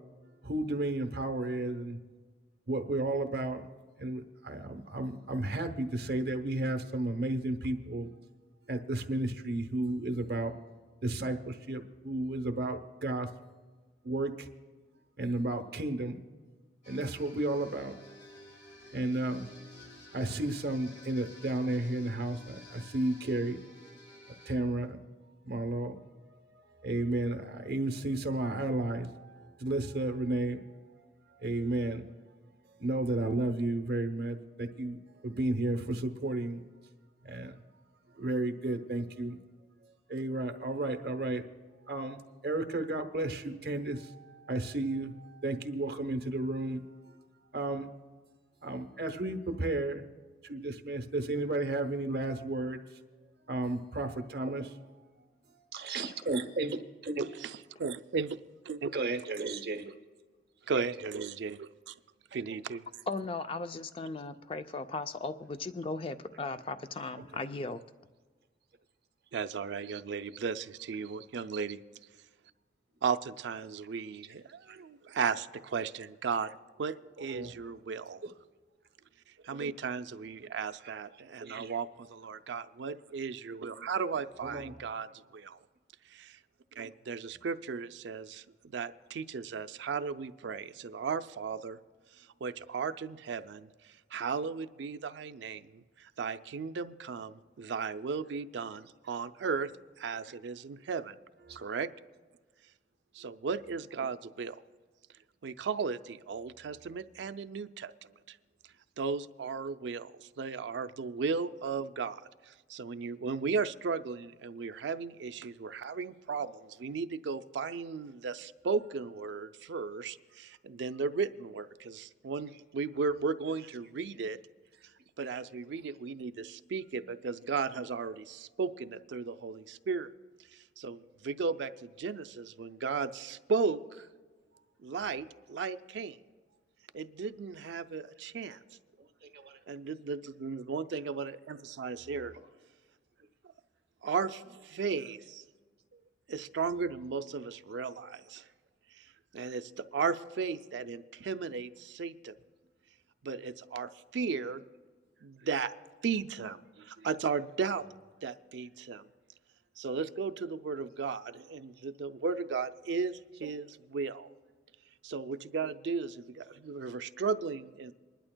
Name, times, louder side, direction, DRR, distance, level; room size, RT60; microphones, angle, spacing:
voice 1, 0.4-2.0 2.7-3.6 4.0-8.1 8.7-10.5 11.0-13.3 14.0-14.5 15.2-16.2 16.9-17.9 18.9-19.5 19.8-23.6 24.5-25.0 25.4-30.6 30.9-31.0 31.3-32.0 32.8-36.6 37.2-37.6 38.1-39.4 40.1-41.4 41.9-46.8 47.5-47.9 48.6-50.0 50.4-52.8 53.5-54.8 55.5-57.2 58.9-60.0 74.7-74.8 77.2-77.5 78.2-78.3 81.4-81.8 84.4-84.7 101.5-101.6 139.2-139.6, right 2 dB, 60° right, 5 dB, 0.9 m, -33 dB
sound 1, 16.8-24.6, left 1 dB, 75° left, 3.2 m, -53 dB
voice 2, 57.2-58.4 58.6-58.9 60.7-61.9 62.3-62.8 69.3-71.8 73.0-76.5 76.8-78.2 79.4-85.6 86.1-86.4 86.8-91.8 92.2-93.7 94.1-99.7 100.0-101.1 101.6-101.9 103.1-104.6 105.4-107.9 108.3-108.4 109.0-124.4 125.2-130.1 130.5-134.1 134.8-136.2 136.9-138.6 139.7-142.3 144.0-145.4 146.3-148.5 149.0-149.1 149.3-152.3 153.2-154.6 155.2-155.7 156.0-157.8 158.2-159.1 159.8-164.3 165.0-167.9, right 5 dB, 80° right, 11 dB, 0.4 m, -35 dB
voice 3, 63.1-67.8, left 3 dB, 30° left, 10 dB, 0.4 m, -37 dB
27.5 x 11.5 x 2.2 m, 1.4 s
head